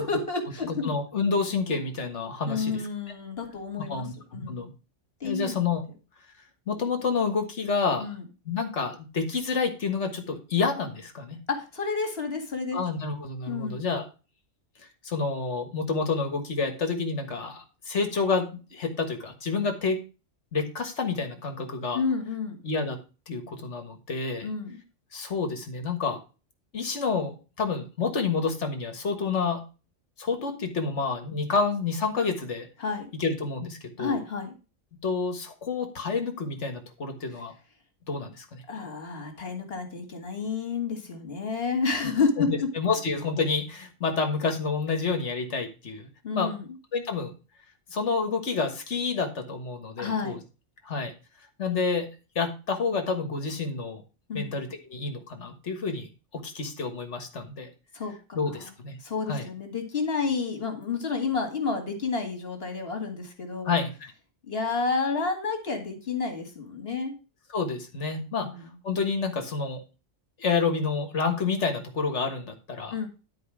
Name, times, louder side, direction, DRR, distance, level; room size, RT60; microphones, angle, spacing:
voice 1, 0.0-0.9 2.4-4.1 4.3-4.5 5.2-5.6 8.0-8.2 11.5-12.8 13.5-13.8 21.9-22.6 24.4-24.8 31.3-31.4 32.8-33.1 34.0-34.5 38.7-42.7 46.2-46.7 50.0-50.4 54.3-54.5 57.9-58.1 58.5-58.7 59.0-63.8 64.5-67.1 68.4-68.7 72.9-73.1, left 4 dB, 50° left, 4 dB, 2.3 m, -30 dB
voice 2, 0.6-2.8 3.9-4.7 5.2-5.8 6.7-8.2 8.5-11.4 12.7-14.1 14.8-20.0 20.5-22.0 22.6-23.0 23.3-24.5 25.1-26.2 26.7-29.6 30.2-32.7 33.1-34.2 35.0-37.5 38.1-38.6 42.4-46.1 46.3-46.5 46.9-47.3 47.9-50.4 50.8-51.1 51.6-52.1 52.4-54.0 54.3-57.7 58.3-59.0 59.3-59.5 63.7-64.1 67.5-68.5 68.8-69.8 70.4-73.0, left 4 dB, 65° left, 6 dB, 1.8 m, -29 dB
11.0 x 4.8 x 4.8 m, 0.32 s
omnidirectional pair, 1.3 m